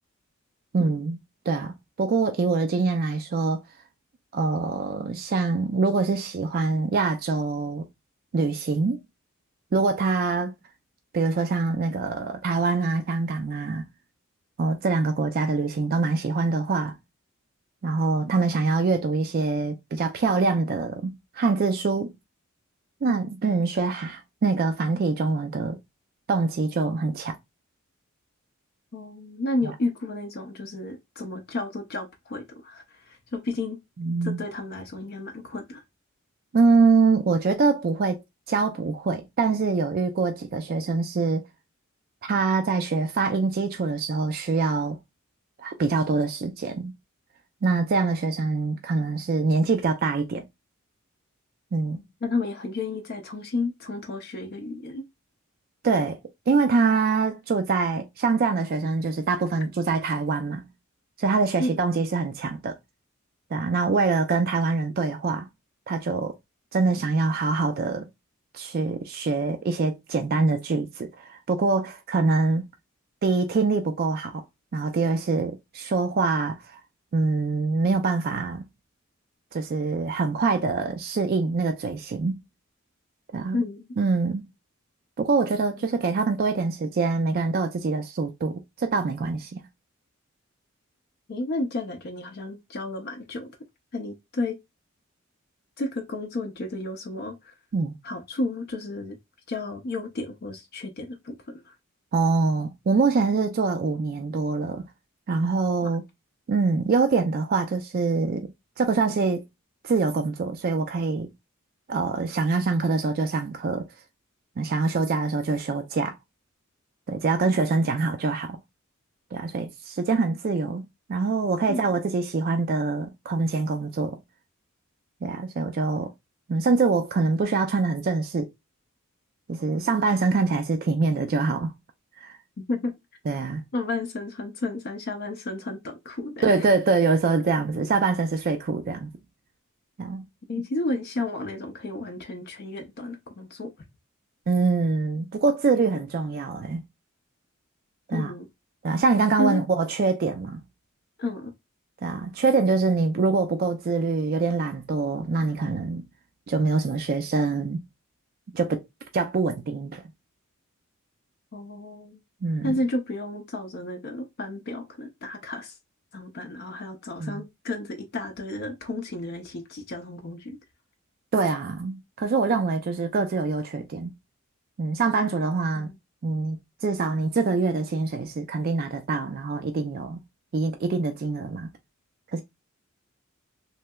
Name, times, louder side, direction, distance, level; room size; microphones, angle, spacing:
voice 1, 0.7-1.2 1.5-3.6 4.3-7.9 8.3-9.0 9.7-10.5 11.1-13.9 14.6-17.0 17.8-22.1 23.0-25.8 26.3-27.3 34.0-34.4 36.5-38.2 38.5-41.4 42.2-45.0 45.6-46.9 47.6-50.4 51.7-52.0 55.8-56.2 56.5-60.6 61.2-62.8 63.5-65.5 65.9-66.3 66.7-68.1 68.5-72.7 73.2-74.4 74.7-76.8 77.1-78.6 79.5-82.4 83.3-83.6 84.0-84.4 85.2-89.6 97.7-98.0 102.1-104.9 105.3-106.0 106.5-108.5 108.8-109.4 109.8-111.3 111.9-113.9 114.6-116.2 117.1-118.6 119.3-120.8 121.1-124.2 125.2-126.1 126.5-128.5 129.5-131.7 132.2-132.4 133.3-133.6 136.4-139.1 140.0-140.2 144.5-146.8 148.1-148.3 148.8-150.6 152.0-156.0 156.5-157.8 158.5-158.8 159.1-160.0 162.4-162.7 167.2-167.4 171.3-174.1 174.8-175.9 176.2-180.2 180.5-181.7 182.3-182.4, right 4 dB, 45° right, 0.3 m, -24 dB
voice 2, 28.9-33.8 34.2-35.8 52.2-55.0 61.6-61.8 83.5-83.8 91.3-93.5 93.9-94.6 95.8-97.5 98.0-99.2 99.5-101.7 105.8-106.0 121.7-121.8 132.6-132.9 133.7-136.4 140.5-143.7 148.1-148.5 149.4-149.6 151.2-151.5 161.5-162.2 162.6-165.8 166.1-170.6 175.8-176.0, left 2 dB, 50° left, 0.5 m, -32 dB
3.1 x 2.7 x 2.2 m
head